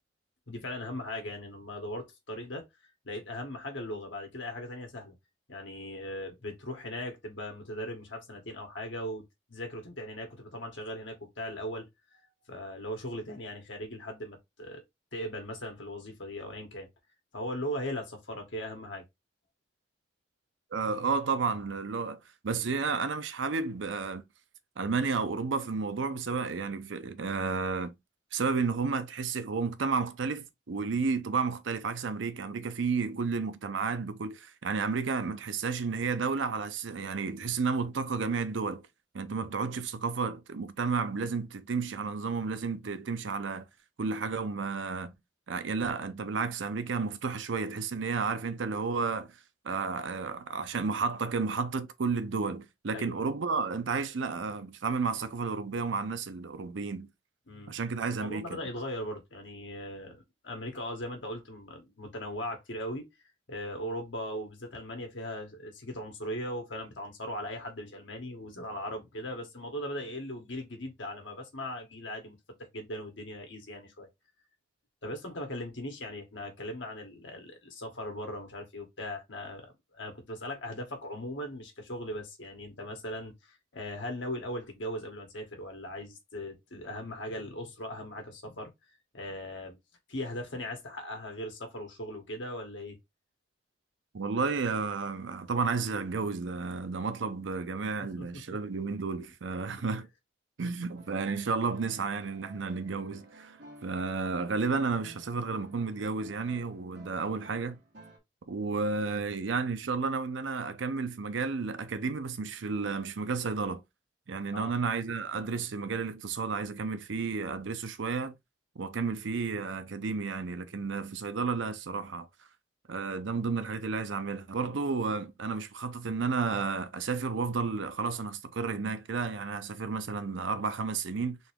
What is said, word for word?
ودي فعلا اهم حاجه. يعني لما دورت في الطريق ده لقيت اهم حاجه اللغه، بعد كده اي حاجه تانية سهله. يعني آه، بتروح هناك تبقى متدرب مش عارف سنتين او حاجه، وتذاكر وتمتحن هناك، وتبقى طبعا شغال هناك وبتاع الاول. فاللي هو شغل تاني يعني خارجي لحد ما ت- تقبل مثلا في الوظيفه دي او ايا كان. فهو اللغه هي اللي هتسفرك، هي اهم حاجه. اه آه طبعا اللغة، بس هي انا مش حابب آه المانيا او اوروبا في الموضوع بسبب يعني في آه بسبب ان هما تحس هو مجتمع مختلف وليه طباع مختلف عكس امريكا. امريكا فيه كل المجتمعات بكل، يعني امريكا ما تحسهاش ان هي دولة على أساس، يعني تحس انها متقة جميع الدول. يعني انت ما بتقعدش في ثقافة مجتمع لازم ت- تمشي على نظامهم، لازم ت- تمشي على كل حاجة. وما يعني لا، انت بالعكس امريكا مفتوحة شوية، تحس ان هي عارف انت اللي هو آه، آه، عشان محطة كده، محطة كل الدول. لكن ايوه. أوروبا أنت عايش لا آه، بتتعامل مع الثقافة الأوروبية ومع الناس الأوروبيين. مم. عشان كده عايز الموضوع ده بدأ أمريكا. يتغير برضه يعني. آه، امريكا اه زي ما انت قلت م- متنوعه كتير قوي. آه، اوروبا وبالذات المانيا فيها سيكه عنصريه، وفعلا بيتعنصروا على اي حد مش الماني وبالذات على العرب وكده. بس الموضوع ده بدأ يقل، والجيل الجديد ده على ما بسمع جيل عادي متفتح جدا والدنيا ايزي يعني شويه. طب بس انت ما كلمتنيش، يعني احنا اتكلمنا عن ال- ال- السفر بره مش عارف ايه وبتاع. احنا انا كنت بسألك اهدافك عموما مش كشغل بس. يعني انت مثلا آه، هل ناوي الاول تتجوز قبل ما تسافر، ولا عايز ت... ت- اهم حاجة الأسرة، اهم حاجة السفر؟ آه، في اهداف تانية عايز تحققها غير السفر والشغل وكده ولا ايه؟ والله آه، طبعا عايز أتجوز، ده ده مطلب جميع الشباب اليومين دول ف... فيعني إن شاء الله بنسعى يعني إن إحنا نتجوز. فغالبا أنا مش هسافر غير لما أكون متجوز، يعني وده أول حاجة. ويعني ان شاء الله ناوي ان انا اكمل في مجال اكاديمي، بس مش في ال- مش في مجال صيدله. يعني ناوي ان اه. انا عايز ادرس في مجال الاقتصاد، عايز اكمل فيه ادرسه شويه واكمل فيه اكاديمي يعني. لكن في صيدله لا الصراحه. آه، ده من ضمن الحاجات اللي عايز اعملها برضو. آه، انا مش بخطط ان انا اسافر وافضل خلاص انا هستقر هناك كده، يعني هسافر مثلا اربع خمس سنين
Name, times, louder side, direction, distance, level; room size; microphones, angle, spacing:
voice 1, 0.5-2.7 3.0-5.1 5.5-9.2 9.5-11.9 12.5-14.8 15.1-16.9 17.3-19.0 52.9-53.3 57.5-57.7 58.1-63.1 63.5-74.1 75.0-88.7 89.1-89.8 90.1-92.9 98.2-98.3 114.5-114.7, left 1 dB, 80° left, 1.6 m, -39 dB
voice 2, 20.7-24.2 24.8-27.9 28.3-38.8 39.1-43.7 44.0-45.1 45.5-49.4 49.6-57.1 57.7-58.6 94.1-100.1 100.6-103.5 103.8-107.8 108.5-113.8 114.3-118.4 118.8-122.3 122.9-131.4, right 4 dB, 80° right, 0.6 m, -32 dB
sound 1, 101.0-108.2, right 1 dB, 55° right, 1.6 m, -54 dB
4.0 x 2.9 x 3.5 m
head